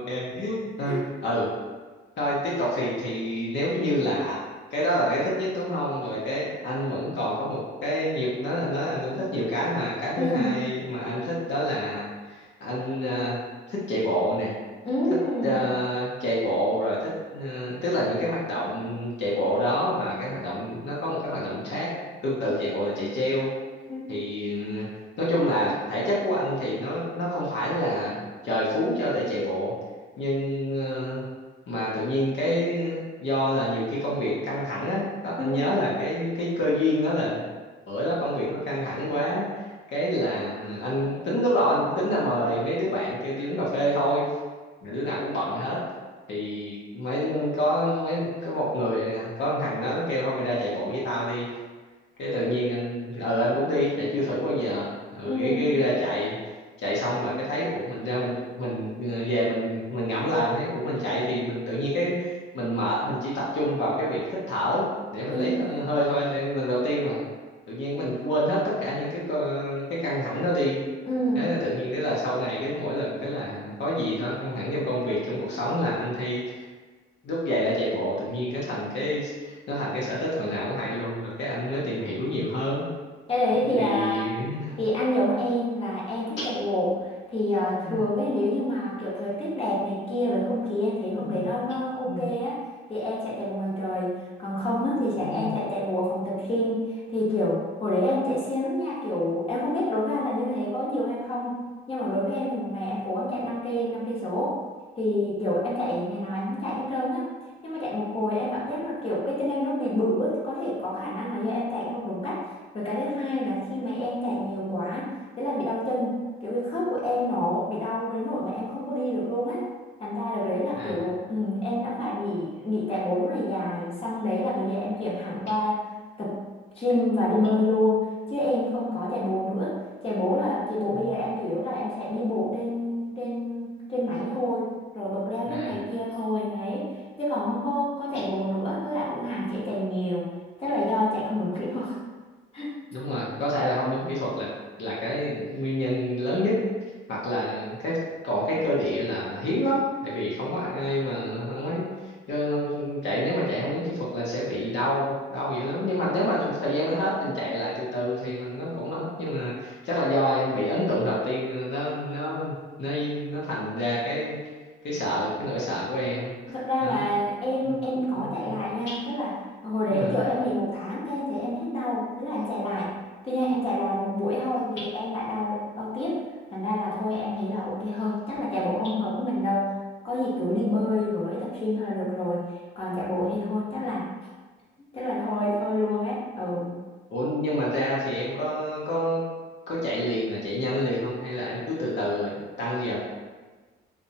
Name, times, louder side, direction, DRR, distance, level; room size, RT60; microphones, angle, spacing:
voice 1, 0.0-1.5 2.2-4.4 4.7-13.4 13.7-14.5 15.4-21.9 22.2-23.5 24.1-24.9 25.2-29.7 30.2-31.2 31.7-37.4 37.9-44.2 44.8-45.8 46.3-51.5 52.2-56.4 56.8-64.8 65.1-67.2 67.7-70.8 71.3-76.7 77.2-82.9 83.8-84.8 86.4-86.5 87.8-88.0 91.2-91.5 92.1-92.2 95.2-95.5 120.7-121.0 130.8-131.1 135.5-135.8 138.1-138.2 142.9-144.5 144.8-146.5 147.1-148.0 148.2-151.8 152.3-162.5 162.8-164.4 164.8-166.3 166.8-167.1 168.2-168.6 168.9-169.0 169.9-170.2 187.1-189.2 189.7-193.0, equal, 65° left, -5 dB, 0.7 m, -27 dB
voice 2, 10.2-10.6 14.8-15.6 23.9-24.0 35.4-35.5 55.2-55.8 65.3-65.8 71.0-71.5 83.3-84.4 84.8-92.6 92.9-101.5 101.9-104.6 105.0-107.3 107.6-112.5 112.7-119.7 120.0-125.8 126.2-126.5 126.8-136.9 137.2-140.3 140.6-142.0 142.5-142.8 166.5-169.3 169.6-172.9 173.2-176.2 176.5-179.8 180.0-182.4 182.8-184.3 184.9-186.7, left 1 dB, 30° left, -6 dB, 0.8 m, -28 dB
2.7 x 2.1 x 2.7 m, 1.3 s
cardioid pair, 90°, 20 cm